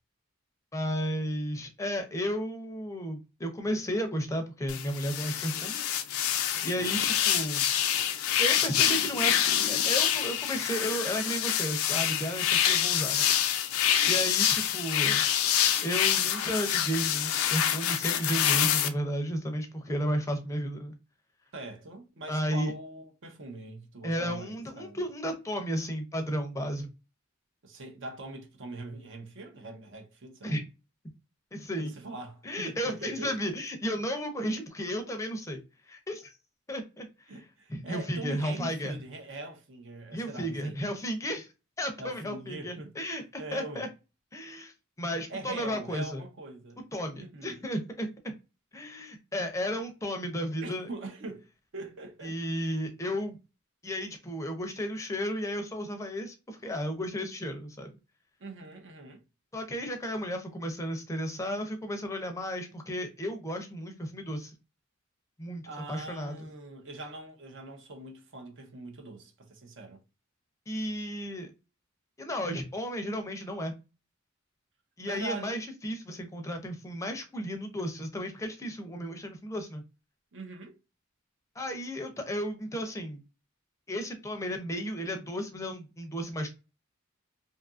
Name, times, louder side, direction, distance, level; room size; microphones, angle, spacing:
voice 1, 0.7-5.8 6.6-7.6 8.4-9.3 9.6-13.3 14.0-15.2 15.8-21.0 22.3-22.7 24.0-26.9 30.4-30.6 31.5-31.9 32.4-36.3 36.7-37.3 37.7-39.0 40.1-41.5 41.8-43.2 43.5-43.9 44.3-46.2 46.9-48.3 48.7-50.9 52.2-53.4 53.8-57.9 59.5-64.5 65.4-65.6 65.9-66.5 70.7-71.5 72.2-73.7 75.0-79.8 81.6-83.2 83.9-86.5, equal, 15° left, 0.5 m, -33 dB
sound 1, 4.7-18.9, left 10 dB, 80° left, 0.4 m, -26 dB
voice 2, 6.5-7.0 21.5-25.0 27.6-30.6 31.8-33.4 37.3-40.8 42.0-42.9 43.4-43.8 45.3-46.8 47.2-47.6 50.6-51.5 51.7-52.4 58.4-59.2 65.6-70.0 75.0-75.6 80.3-80.8, right 2 dB, 65° right, 0.7 m, -42 dB
2.7 x 2.5 x 2.4 m
head